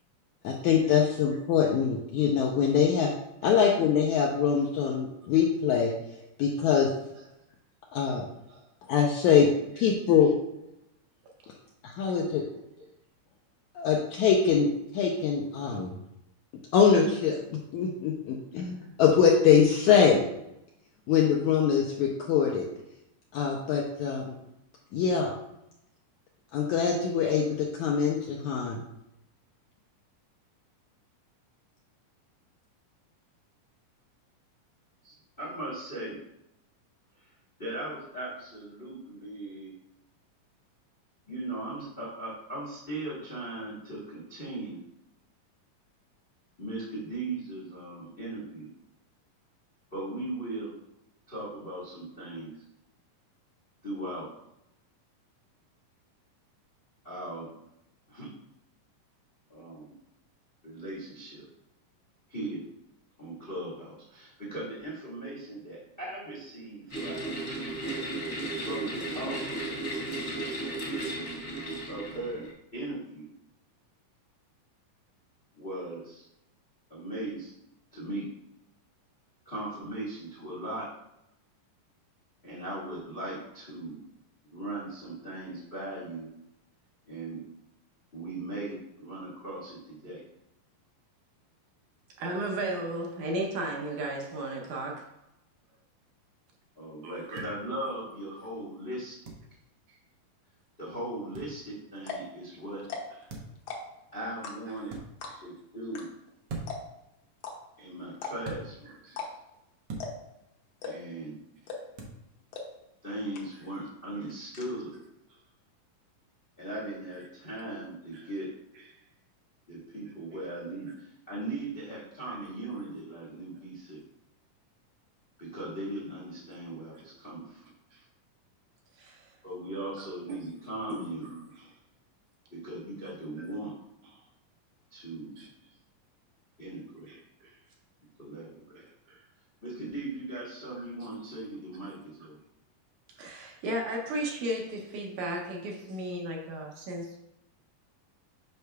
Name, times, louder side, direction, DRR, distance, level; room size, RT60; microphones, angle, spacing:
voice 1, 0.4-3.1 3.4-5.9 6.4-6.9 7.9-8.2 8.9-9.5 9.8-10.3 11.8-12.4 13.8-15.9 16.7-20.2 21.1-22.7 23.3-24.3 24.9-25.3 26.5-28.8, left 7 dB, 85° left, 0 dB, 1.7 m, -23 dB
voice 2, 35.0-36.2 37.2-37.3 37.6-39.7 41.3-44.8 46.6-48.7 49.9-50.8 51.3-52.6 53.8-54.3 57.0-57.5 58.1-58.3 59.5-59.9 60.6-61.5 62.3-62.6 63.2-67.3 68.6-69.4 71.9-72.4 72.7-73.3 75.5-76.2 76.9-77.5 77.9-78.3 79.4-80.9 82.4-84.0 84.5-86.3 87.1-87.4 88.1-90.2 96.8-99.2 100.8-102.8 104.1-104.9 105.3-106.1 107.8-108.9 110.8-111.4 113.0-115.0 116.6-118.5 119.7-124.0 125.4-127.6 129.4-131.3 132.5-133.7 134.9-135.3 136.6-137.1 138.2-138.8 139.6-142.4, right 2 dB, 45° left, -7 dB, 0.6 m, -38 dB
sound 1, 66.9-72.5, right 2 dB, 10° left, 0.6 m, -34 dB
voice 3, 92.2-95.1 97.0-97.4 98.3-98.4 102.1-102.2 104.7-104.8 105.2-105.4 109.0-109.3 117.5-117.6 118.1-118.3 122.3-122.4 127.9-128.0 129.0-129.3 130.3-130.5 130.9-131.7 135.4-135.5 137.1-137.5 138.8-139.2 141.8-142.0 143.2-147.2, right 1 dB, 70° right, 0 dB, 2.1 m, -35 dB
sound 2, 97.3-97.5 99.2-99.4 101.3-101.5 103.3-103.6 104.9-105.0 106.5-106.9 108.4-108.6 109.9-110.1 112.0-112.2, right 3 dB, 90° right, 1.2 m, -39 dB
sound 3, 101.5-101.6 102.0-102.3 102.8-103.2 103.6-104.0 104.4-104.8 105.2-105.6 105.9-106.0 106.3-106.4 106.7-107.0 107.4-107.5 108.1-108.6 109.1-109.3 109.5-109.6 110.0-110.3 110.8-111.2 111.7-112.0 112.5-112.6 113.0-113.1 113.3-113.8 114.0-114.7, left 5 dB, 70° left, 1.5 m, -38 dB
8.0 x 5.5 x 2.3 m, 0.84 s
omnidirectional pair, 4.0 m